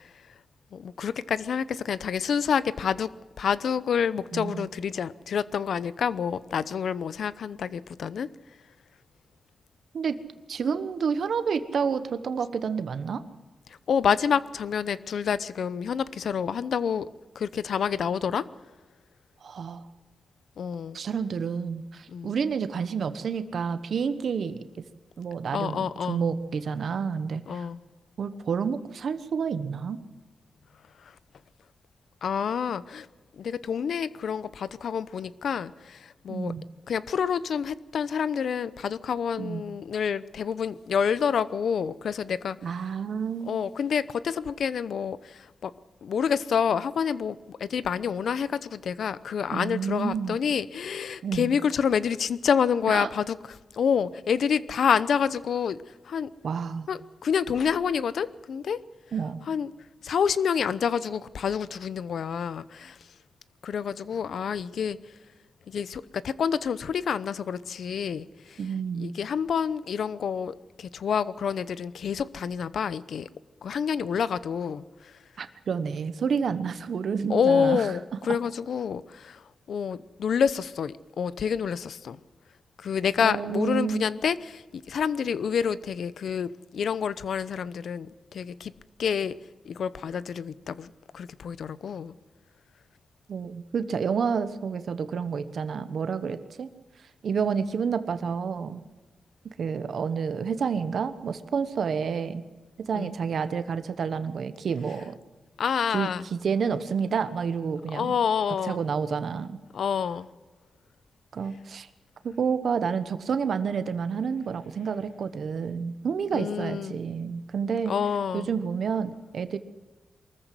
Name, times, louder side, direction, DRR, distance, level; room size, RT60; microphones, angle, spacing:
voice 1, 0.7-3.1 3.4-8.3 13.9-17.1 17.3-18.5 20.6-21.0 22.1-22.3 25.5-26.2 27.5-27.8 32.2-33.1 33.4-36.5 36.9-42.6 43.5-45.7 46.0-53.4 53.7-55.8 56.1-56.3 56.9-58.8 59.5-59.7 60.0-63.0 63.6-65.0 65.7-68.6 69.0-73.3 73.6-74.8 77.3-79.4 79.7-82.2 82.8-88.7 89.0-89.3 89.7-92.1 102.9-103.1 105.6-106.3 107.9-108.8 109.7-110.3 116.3-117.0 117.9-118.5, left 7 dB, 75° left, 17 dB, 0.8 m, -28 dB
voice 2, 4.3-4.7 9.9-10.2 10.5-13.2 19.4-19.8 20.9-24.6 25.2-27.7 28.2-30.0 36.3-36.6 39.4-39.6 42.6-43.6 49.5-50.4 51.2-51.5 52.9-53.1 56.4-56.9 59.1-59.4 68.6-69.1 75.4-78.0 78.3-78.4 83.2-84.0 93.3-96.7 97.2-98.8 99.4-102.4 102.8-105.1 105.9-108.2 108.6-109.6 111.3-111.9 112.2-117.9 118.3-119.6, right 6 dB, 70° right, 11 dB, 1.1 m, -29 dB
23.0 x 14.5 x 7.8 m, 1.3 s
wide cardioid pair, 115°, 0 cm